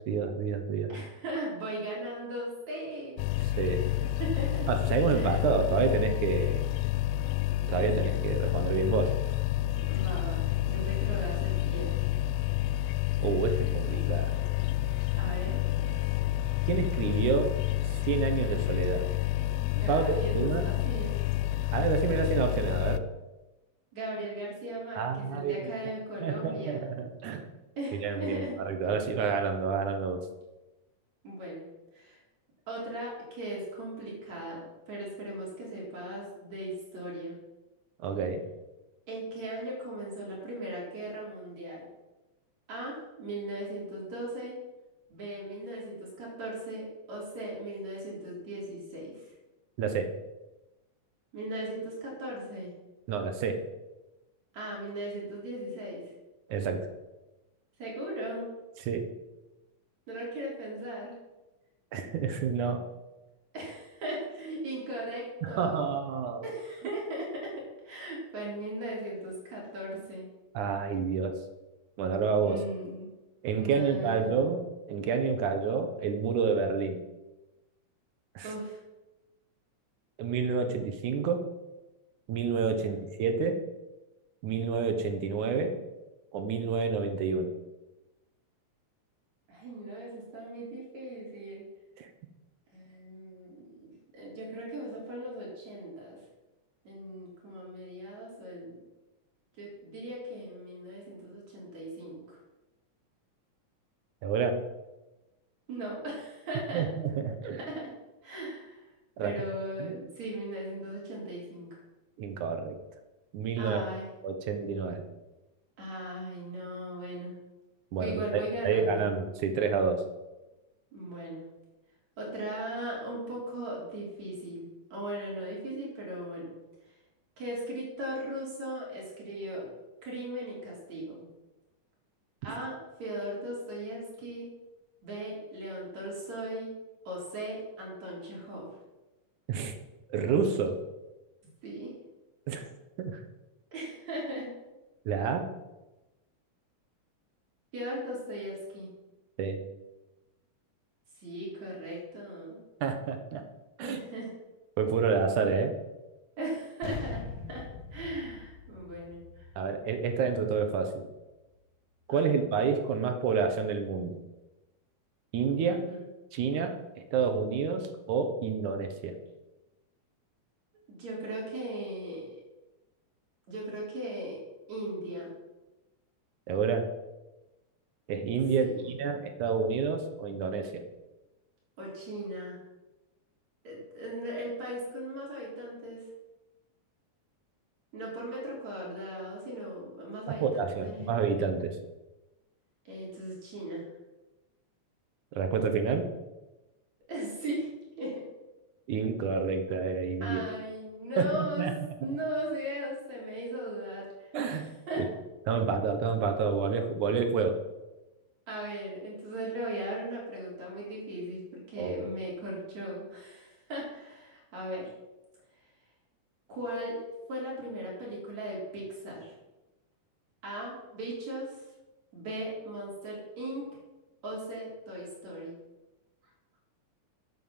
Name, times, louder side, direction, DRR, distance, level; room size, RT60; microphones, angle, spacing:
voice 1, 0.1-0.9 3.4-3.8 4.7-6.6 7.7-9.1 13.2-14.3 16.7-17.5 17.8-19.1 19.9-20.7 21.7-23.0 25.0-25.7 26.2-27.5 28.0-30.3 38.0-38.4 49.8-50.1 53.1-53.6 56.5-56.9 58.9-59.0 61.9-62.8 65.4-66.5 70.5-71.4 72.0-72.6 73.4-74.6 74.9-77.0 78.4-78.5 80.2-81.4 82.3-83.6 84.4-85.8 86.3-87.5 92.0-92.1 104.2-104.6 106.7-107.6 109.2-109.3 109.8-109.9 112.2-112.8 113.3-113.8 114.2-115.0 117.9-120.0 139.5-139.8 140.1-140.8 142.5-142.7 143.0-143.2 145.1-145.5 149.4-149.6 152.8-153.4 153.8-154.0 154.8-155.7 159.6-161.0 162.1-164.2 165.3-165.8 166.3-166.8 167.1-169.1 176.5-176.9 178.1-180.8 190.4-191.8 195.3-196.1 198.9-200.4 201.2-201.7 204.3-204.7 205.0-205.1 205.5-207.6 211.8-212.1, right 5 dB, 80° right, 6 dB, 2.7 m, -29 dB
voice 2, 0.9-3.4 3.8-3.9 4.2-4.7 5.1-5.4 9.8-12.0 15.2-15.6 19.7-21.2 23.9-26.8 27.8-28.6 31.2-31.7 31.9-32.2 32.7-34.6 34.9-37.4 39.1-41.9 42.7-44.5 45.1-49.3 51.3-52.7 54.5-56.1 57.8-58.4 60.1-61.2 63.5-66.0 66.4-67.5 67.8-70.3 72.4-73.1 73.6-74.3 78.4-78.8 82.7-83.0 89.5-91.7 92.7-96.2 96.9-98.8 99.6-102.4 105.7-106.9 107.7-107.9 108.2-108.9 109.2-111.8 113.6-114.1 115.8-117.3 118.0-119.0 120.9-121.5 122.2-124.6 124.9-126.5 127.4-129.7 130.0-131.3 132.4-134.5 135.0-136.7 137.1-138.7 141.6-141.9 143.7-144.5 147.7-148.9 151.2-152.6 153.8-154.3 156.4-159.5 162.1-162.4 165.7-166.1 170.9-172.3 173.5-174.4 174.7-175.3 178.6-178.9 181.8-182.6 183.6-186.0 187.9-191.2 192.9-193.8 197.1-197.7 198.0-198.2 200.2-201.7 202.0-205.0 208.5-211.4 211.7-214.9 216.5-217.0 217.3-219.3 220.4-221.6 222.1-223.7 224.2-225.5, right 1 dB, 65° right, -3 dB, 5.2 m, -38 dB
sound 1, 3.2-23.0, left 15 dB, 85° left, 1.4 m, -29 dB
sound 2, 156.8-161.6, left 4 dB, 65° left, 2.5 m, -43 dB
9.0 x 8.0 x 7.4 m, 1.0 s
omnidirectional pair, 3.4 m